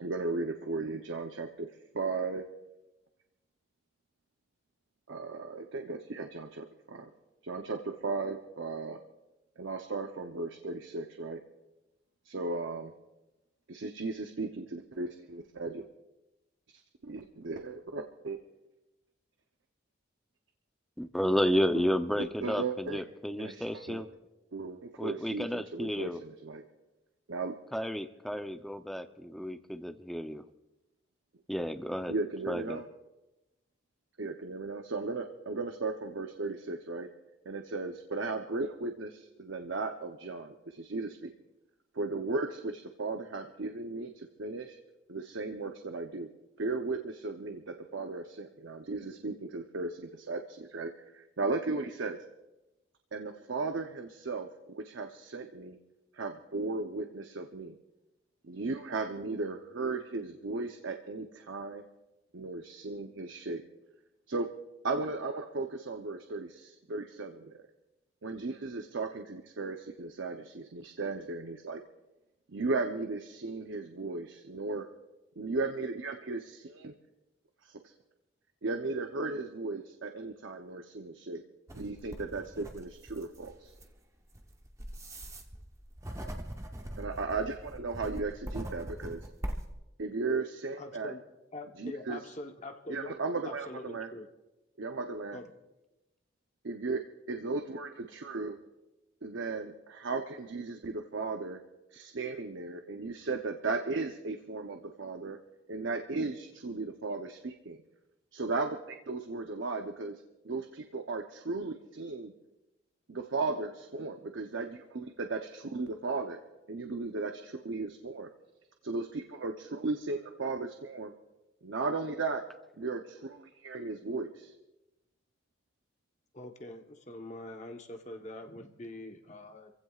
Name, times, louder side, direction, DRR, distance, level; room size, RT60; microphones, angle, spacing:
voice 1, 0.0-1.7 1.9-2.4 5.1-7.1 7.4-9.0 9.6-11.4 12.2-12.9 13.7-15.8 16.7-18.4 22.4-23.0 23.4-24.0 24.5-26.6 27.3-27.6 32.1-32.8 34.2-37.1 37.5-41.3 41.9-44.8 45.1-46.3 46.6-52.2 53.1-55.8 56.1-57.8 58.4-61.8 62.3-63.6 64.3-64.5 64.8-67.6 68.2-71.8 72.5-74.9 75.4-76.9 77.6-77.9 78.6-81.4 81.7-83.7 87.0-89.3 90.0-91.1 91.8-92.3 92.9-94.1 94.8-95.4 96.6-97.0 97.3-98.6 99.2-101.6 101.9-105.4 105.7-107.8 108.3-112.3 113.1-116.4 116.7-118.3 118.8-121.1 121.6-122.4 122.8-124.5, right 3 dB, 75° right, 5 dB, 0.8 m, -36 dB
voice 2, 21.0-24.1 25.0-26.2 27.7-30.4 31.5-32.1 32.5-32.8, equal, ahead, 8 dB, 0.5 m, -32 dB
sound 1, 81.7-89.7, right 1 dB, 15° right, 1.0 m, -42 dB
voice 3, 90.8-91.2 91.5-93.2 93.7-94.3 95.3-95.4 126.3-129.7, left 2 dB, 35° left, 4 dB, 1.0 m, -44 dB
29.0 x 15.5 x 2.4 m, 0.99 s
head